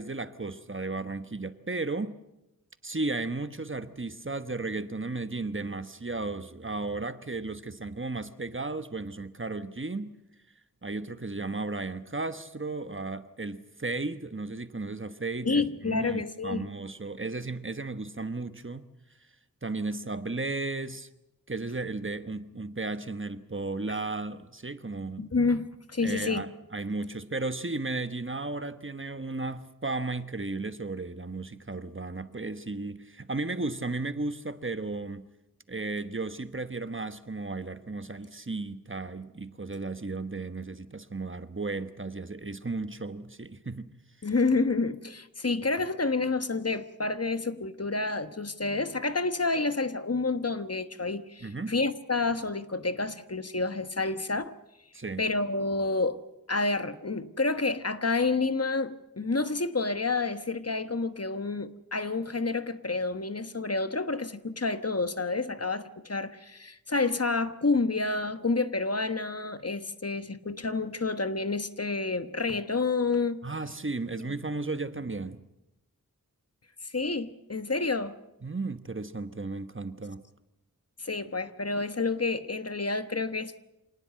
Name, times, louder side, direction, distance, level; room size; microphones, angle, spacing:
voice 1, 0.0-2.2 2.8-10.1 10.8-18.8 19.6-21.1 21.5-25.2 26.0-35.3 35.7-43.9 51.4-51.7 54.9-55.2 73.4-75.4 78.4-80.2, right 3 dB, 35° right, 1.2 m, -34 dB
voice 2, 15.4-16.7 25.2-26.4 44.2-54.5 55.2-56.2 56.5-73.4 76.8-78.1 81.0-83.5, left 3 dB, 45° left, 1.2 m, -29 dB
26.5 x 19.0 x 7.6 m
wide cardioid pair, 60°, 35 cm